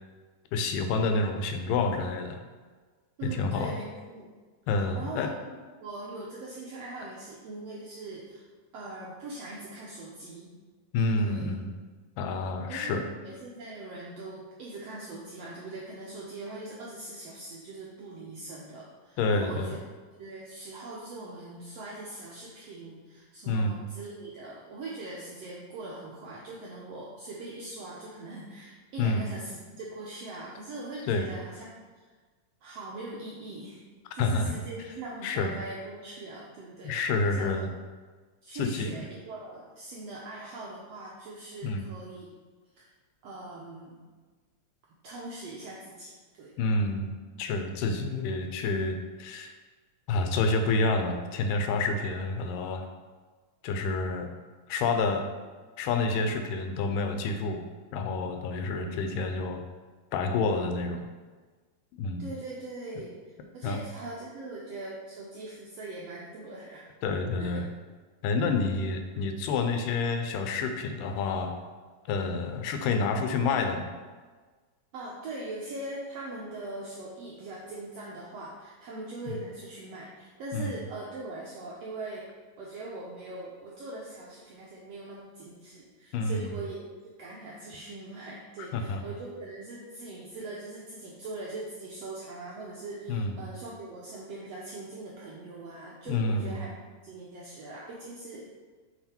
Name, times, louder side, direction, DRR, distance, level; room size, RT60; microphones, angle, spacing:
voice 1, 0.5-2.4 3.2-3.8 4.7-5.3 10.9-11.7 12.2-13.0 19.2-19.7 23.5-23.8 29.0-29.3 31.1-31.3 34.2-34.5 35.2-35.5 36.8-37.7 38.5-39.0 41.6-41.9 46.6-47.1 47.4-49.5 50.1-52.9 53.6-54.3 54.7-55.2 55.8-57.6 57.9-59.6 60.1-61.1 62.0-62.3 63.6-63.8 67.0-67.7 68.2-71.6 72.1-73.9 79.3-79.4 80.5-80.7 86.1-86.5 88.6-89.0 93.1-93.4 96.1-96.6, left 3 dB, 85° left, 6 dB, 2.3 m, -28 dB
voice 2, 3.2-4.3 4.9-8.4 8.7-10.5 11.2-11.5 12.7-19.8 20.2-31.7 32.0-32.1 32.6-33.8 34.1-37.7 38.4-42.3 42.7-42.9 43.2-44.0 45.0-46.6 62.2-66.9 67.4-67.5 74.9-82.3 82.6-96.7 97.0-98.4, right 2 dB, 75° right, -4 dB, 1.4 m, -41 dB
7.0 x 3.7 x 4.3 m, 1.4 s
omnidirectional pair, 3.8 m